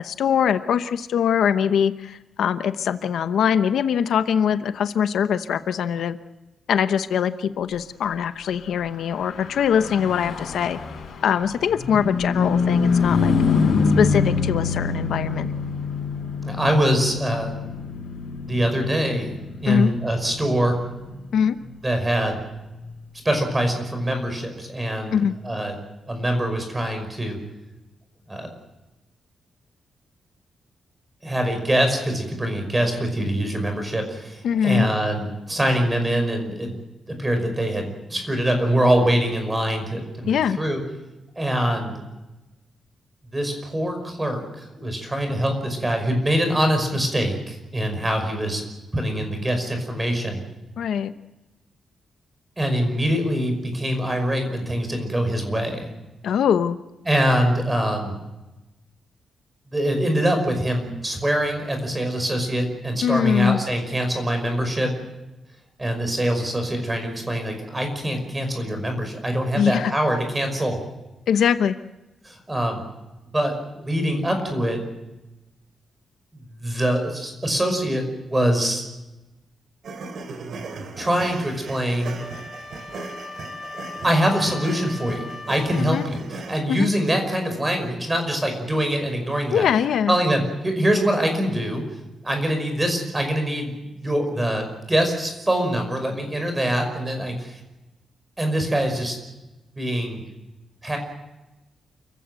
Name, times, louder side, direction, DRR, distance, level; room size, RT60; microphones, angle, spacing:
voice 1, 0.0-6.2 6.7-10.8 11.2-13.3 14.0-15.5 19.7-19.9 21.3-21.6 25.1-25.3 34.4-34.9 40.3-40.6 50.8-51.1 56.2-56.8 63.0-63.6 69.5-69.9 71.3-71.7 85.8-86.0 86.7-86.9 89.5-90.1, left 8 dB, 85° left, 11 dB, 0.9 m, -22 dB
Car passing by / Truck, 9.0-22.7, left 5 dB, 65° left, 6.7 m, -26 dB
voice 2, 16.4-17.6 18.5-19.3 19.6-20.8 21.8-22.4 23.2-25.2 25.4-25.8 26.1-27.4 28.3-28.5 31.2-36.8 37.1-40.8 41.4-42.0 43.3-48.6 48.9-50.4 52.6-55.9 57.0-58.2 59.7-64.9 65.8-70.8 72.2-72.8 73.3-74.8 76.3-78.8 81.0-82.2 84.0-89.7 90.1-91.8 92.2-97.6 98.4-99.2 99.8-100.2 100.8-101.0, right 1 dB, 15° right, 5 dB, 5.3 m, -24 dB
sound 1, 79.8-86.6, right 3 dB, 65° right, 3.0 m, -37 dB
Wind instrument woodwind instrument, 82.2-86.2, left 3 dB, 10° left, 3.9 m, -38 dB
29.0 x 15.5 x 7.8 m, 1.0 s
wide cardioid pair, 145°, 0 cm